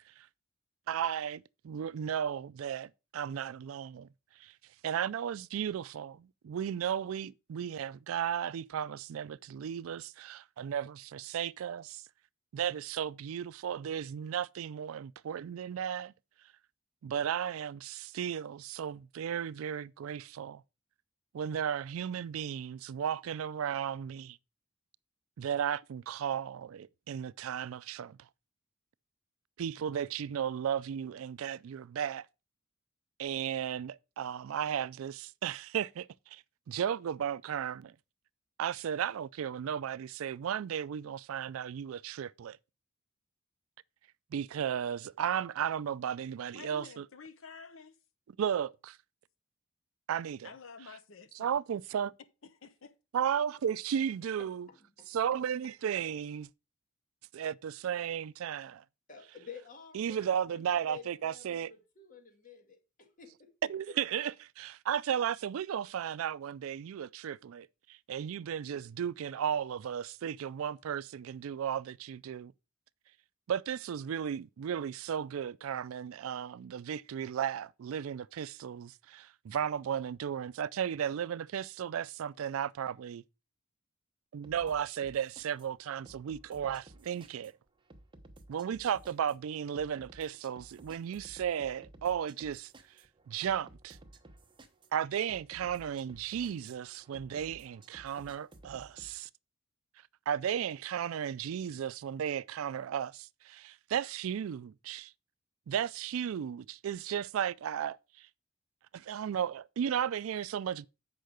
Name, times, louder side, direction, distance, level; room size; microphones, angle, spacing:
voice 1, 0.9-4.1 4.4-4.5 4.8-12.0 12.5-16.1 17.0-20.6 21.3-24.4 25.4-28.2 29.6-32.3 33.2-36.4 36.7-37.9 38.6-42.6 44.3-47.0 48.4-49.0 50.1-50.5 51.4-52.1 53.1-54.7 55.1-56.5 57.3-58.8 59.9-61.7 63.7-72.5 73.5-83.2 84.3-87.5 88.5-92.7 93.3-94.0 94.9-99.3 100.3-105.1 105.7-108.3 108.9-110.9, right 8 dB, 75° right, 0.3 m, -35 dB
voice 2, 46.5-48.0 50.4-51.6 52.4-52.9, left 5 dB, 70° left, 0.8 m, -50 dB
voice 3, 54.4-55.1 59.1-64.0, left 6 dB, 40° left, 1.7 m, -51 dB
sound 1, 84.4-99.1, right 1 dB, 25° right, 0.9 m, -56 dB
7.9 x 5.6 x 5.0 m
head